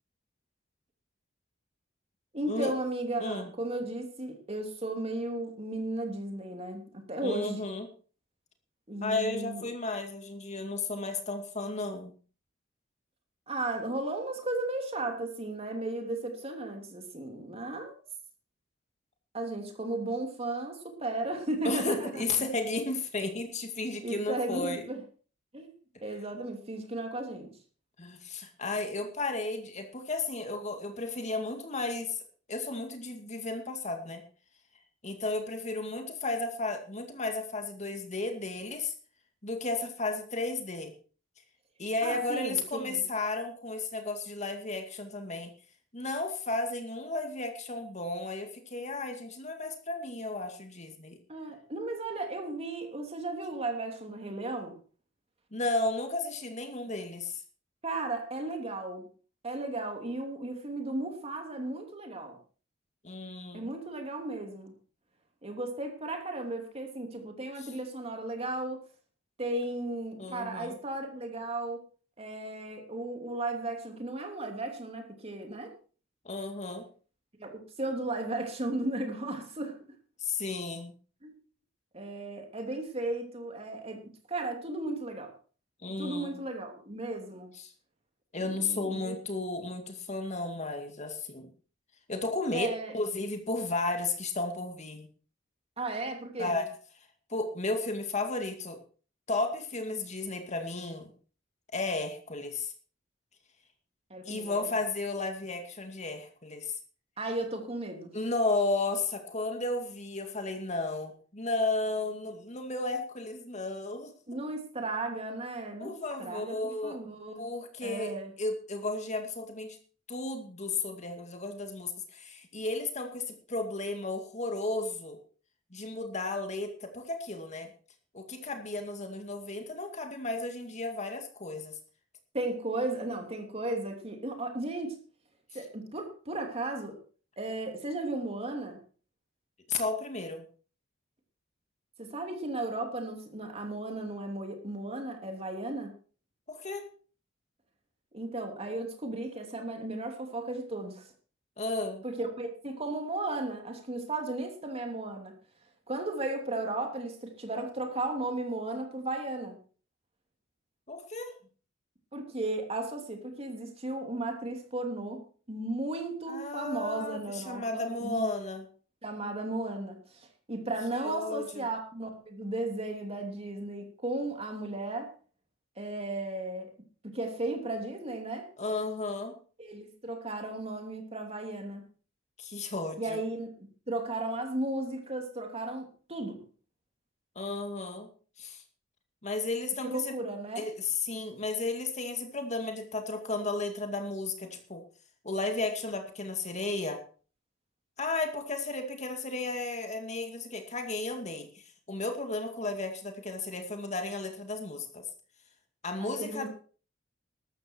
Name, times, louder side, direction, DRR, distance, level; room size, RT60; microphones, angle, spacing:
voice 1, 2.3-7.6 8.9-9.6 13.5-18.0 19.3-22.2 24.0-25.0 25.5-25.7 26.0-27.5 42.0-43.0 51.3-54.8 57.8-59.1 59.4-62.4 63.5-64.7 65.4-68.8 69.4-71.8 72.2-75.7 77.4-79.8 81.2-81.3 81.9-84.0 84.3-85.3 86.0-87.5 88.4-89.2 92.5-92.9 95.8-96.6 104.1-104.8 107.2-108.1 114.3-116.6 116.8-117.5 117.8-118.3 132.3-135.0 135.5-137.0 137.4-138.8 142.0-145.9 148.1-151.0 152.0-155.3 155.9-159.6 162.1-168.2 169.0-175.1 175.8-176.7 177.1-178.5 179.6-181.8 183.0-186.4 189.8-190.7 206.0-206.5, right 2 dB, 35° right, 4 dB, 2.9 m, -35 dB
voice 2, 3.2-3.5 7.2-7.9 9.0-12.1 21.6-24.8 28.0-32.2 32.5-34.2 35.0-38.9 39.4-40.9 41.8-45.5 45.9-51.2 55.5-57.4 63.0-63.7 70.2-70.8 76.2-76.9 80.2-80.9 85.8-86.4 87.5-87.7 88.3-91.5 92.1-92.7 92.9-95.1 96.4-96.7 97.3-98.8 99.3-101.1 101.7-102.7 104.3-106.7 108.1-114.1 115.8-117.0 117.4-118.1 118.4-119.8 120.1-125.2 125.7-127.7 128.1-131.7 139.7-140.4 146.5-146.9 151.6-152.0 160.9-161.3 166.3-168.6 171.0-171.6 178.6-179.4 182.4-183.2 187.4-188.1 188.4-188.6 189.2-190.1 190.6-194.8 195.2-197.0 198.0-205.0 205.8-206.5, left 2 dB, 40° left, 6 dB, 2.2 m, -33 dB
13.5 x 13.0 x 4.6 m, 0.39 s
head